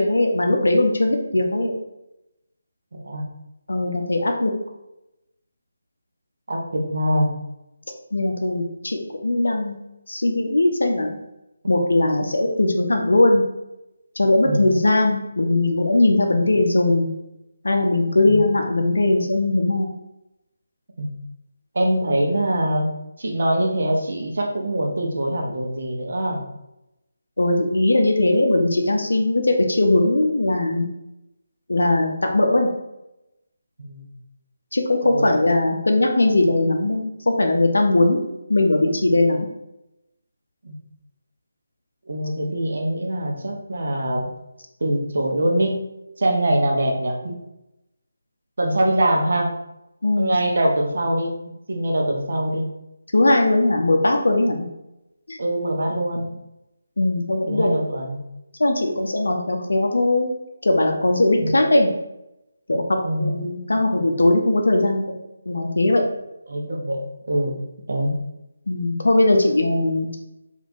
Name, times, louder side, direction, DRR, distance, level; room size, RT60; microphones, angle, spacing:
voice 1, 0.0-1.7 3.7-4.5 8.1-9.8 10.1-11.2 11.7-13.4 14.2-17.1 17.6-19.9 27.4-30.9 31.7-32.7 34.7-39.5 50.0-50.3 53.1-54.6 55.3-55.4 57.0-57.7 58.6-60.3 60.6-61.9 62.7-62.8 63.2-65.1 65.5-66.0 68.7-70.2, left 2 dB, 65° left, 2 dB, 0.5 m, -19 dB
voice 2, 2.9-3.2 6.5-7.3 14.4-14.7 18.2-18.4 21.0-21.2 21.7-22.9 23.2-26.4 33.8-34.1 35.1-35.4 40.6-40.8 42.1-44.3 44.8-45.8 46.2-47.4 48.6-49.5 50.2-51.4 51.7-52.7 55.4-56.4 57.5-58.2 61.4-61.5 63.0-63.4 63.7-63.9 66.5-67.0 67.3-67.6 67.9-68.1, right 1 dB, 55° right, 0 dB, 0.6 m, -23 dB
3.3 x 2.4 x 2.4 m, 0.90 s
figure-of-eight pair, 150°, 0 cm